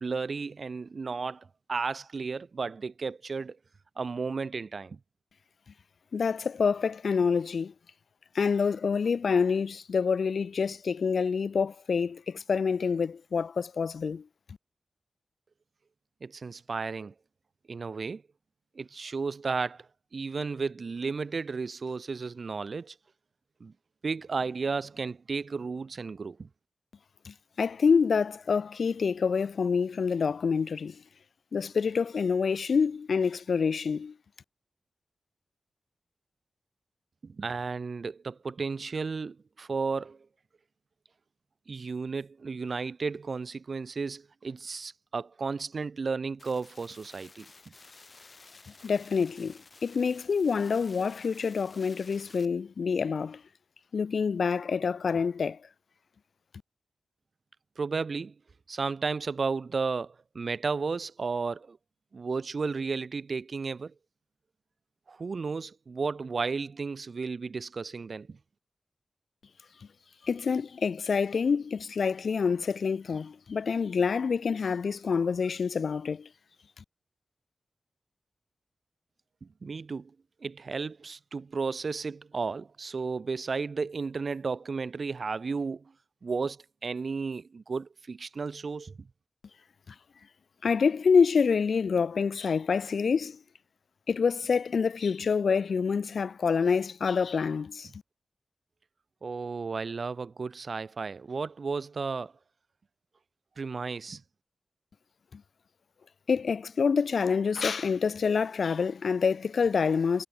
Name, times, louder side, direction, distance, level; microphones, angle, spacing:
voice 1, 0.0-3.6 4.0-5.0 16.2-17.1 17.7-18.2 18.8-23.0 23.6-23.7 24.0-26.5 37.2-40.3 41.7-47.5 57.8-58.4 58.7-61.8 62.1-63.9 65.1-68.4 79.4-80.1 80.4-85.9 86.2-89.1 99.2-102.3 103.6-104.2, right 4 dB, 55° right, 0.4 m, -33 dB
voice 2, 6.1-7.7 8.3-14.3 27.2-31.0 31.5-34.1 48.8-53.4 53.9-55.6 70.2-76.3 76.8-76.9 90.6-93.4 94.1-98.0 105.3-105.4 106.3-110.3, left 5 dB, 70° left, 0.3 m, -27 dB
sound 1, 46.4-52.5, left 3 dB, 40° left, 0.8 m, -54 dB
wide cardioid pair, 95°, 0 cm